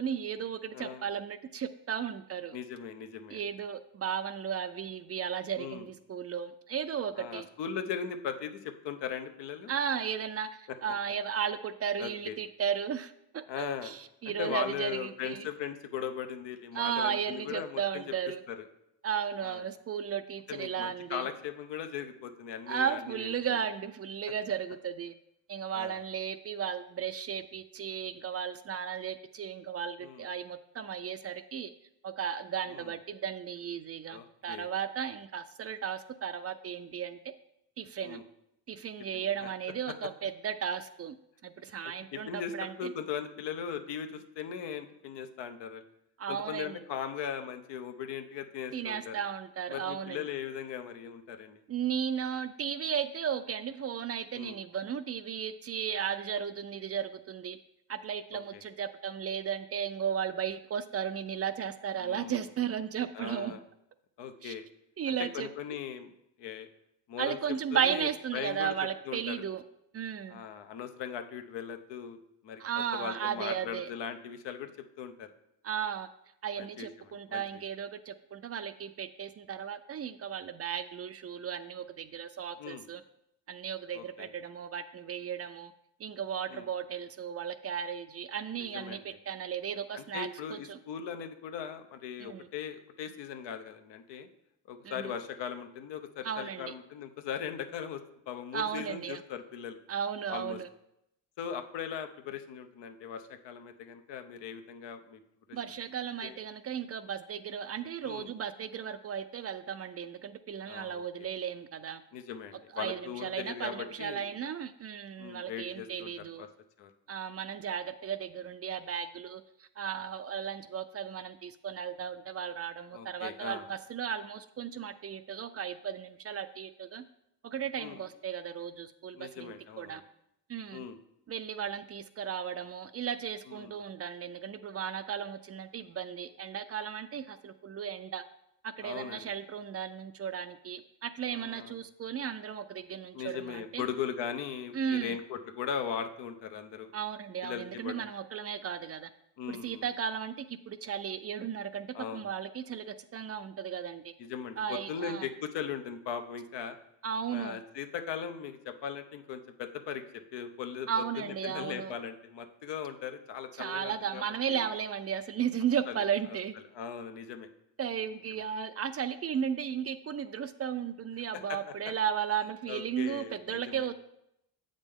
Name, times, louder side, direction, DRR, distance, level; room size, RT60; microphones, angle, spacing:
voice 1, 0.0-2.6 3.3-7.5 9.7-15.5 16.7-18.4 19.0-21.3 22.7-25.1 25.5-31.7 32.0-37.2 37.8-38.2 38.7-41.2 41.4-42.9 46.2-46.8 48.7-50.2 51.7-57.6 57.9-63.6 64.4-64.6 65.0-65.5 67.2-69.6 69.9-70.4 72.6-73.9 75.6-76.1 76.4-83.0 83.5-85.7 86.0-90.8 92.2-92.5 94.8-95.1 96.2-96.7 98.5-99.2 99.9-100.7 105.5-112.0 112.7-116.5 117.1-127.0 127.4-130.0 130.5-130.8 131.3-138.2 138.6-143.9 144.7-145.2 146.9-149.1 149.5-154.1 154.6-155.3 157.0-157.6 160.9-161.9 163.6-166.5 167.8-173.9, right 8 dB, 35° right, 12 dB, 0.4 m, -35 dB
voice 2, 0.7-1.0 2.5-3.4 5.6-5.9 7.2-9.7 12.0-12.4 13.5-14.0 14.3-18.0 18.5-18.6 19.4-19.6 20.5-23.3 25.7-26.0 30.0-30.3 32.7-32.9 34.1-34.7 38.0-38.2 39.1-39.5 41.8-45.8 46.3-49.2 49.7-51.6 54.4-54.6 58.5-58.6 62.0-62.4 63.1-63.6 64.2-64.7 65.1-66.1 66.4-66.7 67.1-67.4 67.7-68.7 69.1-69.4 70.3-72.2 72.4-74.7 75.0-75.3 76.6-77.6 82.6-82.8 83.9-84.3 86.5-86.7 88.6-89.2 89.9-94.3 94.7-98.0 98.3-99.8 100.3-100.6 101.4-105.2 105.5-105.6 106.2-106.4 108.0-108.3 110.7-111.0 112.1-114.3 115.2-116.5 116.8-116.9 122.9-123.7 127.8-128.0 129.2-130.0 130.7-131.0 133.5-133.7 138.8-139.3 141.3-141.7 143.1-146.9 147.4-148.1 149.4-149.8 151.9-152.3 154.2-156.8 157.3-160.9 161.2-164.2 164.5-164.6 165.9-166.0 166.7-167.5 171.5-171.7 172.7-173.8, left 8 dB, 70° left, 8 dB, 0.8 m, -39 dB
7.5 x 5.1 x 3.6 m, 0.79 s
supercardioid pair, 75°, 44 cm